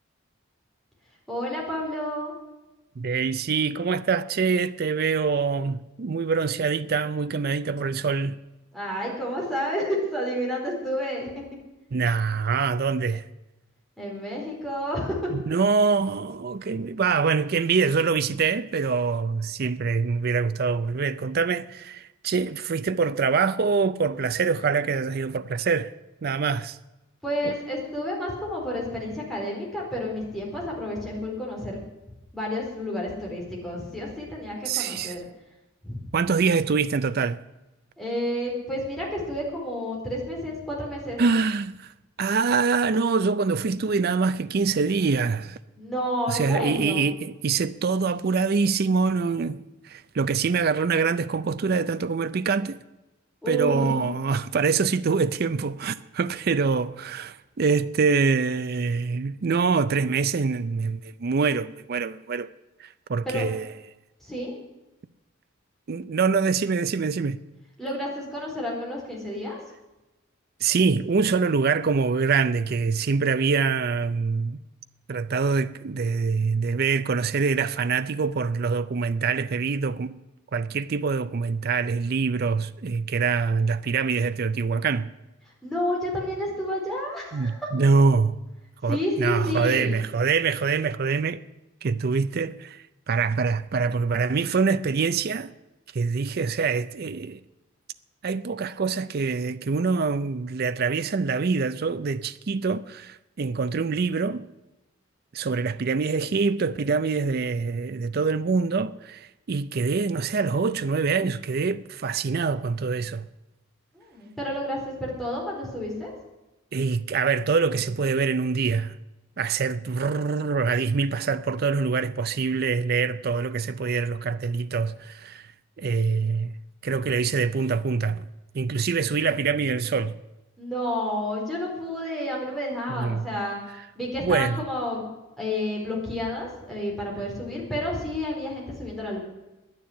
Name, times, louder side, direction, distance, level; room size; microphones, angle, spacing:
voice 1, 1.3-2.3 8.7-11.3 14.0-15.3 27.2-31.8 32.3-35.2 35.8-36.0 38.0-41.2 45.8-47.0 53.4-54.0 63.2-63.4 64.2-64.5 67.8-69.6 85.6-87.6 88.9-90.0 113.9-116.1 130.6-133.6 134.0-135.0 135.4-139.2, left 1 dB, ahead, 4.3 m, -30 dB
voice 2, 3.0-8.4 11.9-13.2 15.3-25.9 26.2-26.8 27.4-27.6 34.7-35.2 36.1-37.4 41.2-41.9 42.2-45.6 46.3-52.8 53.5-62.5 62.8-63.7 65.9-67.4 70.6-74.6 75.1-80.1 80.5-85.1 87.3-88.4 88.8-91.4 91.8-95.5 95.9-97.4 98.2-104.5 105.3-113.3 116.7-119.0 119.4-125.5 125.8-126.5 126.8-128.3 128.5-130.2 132.9-133.3 134.2-134.6, right 5 dB, 50° right, 0.4 m, -25 dB
10.5 x 9.8 x 9.9 m
head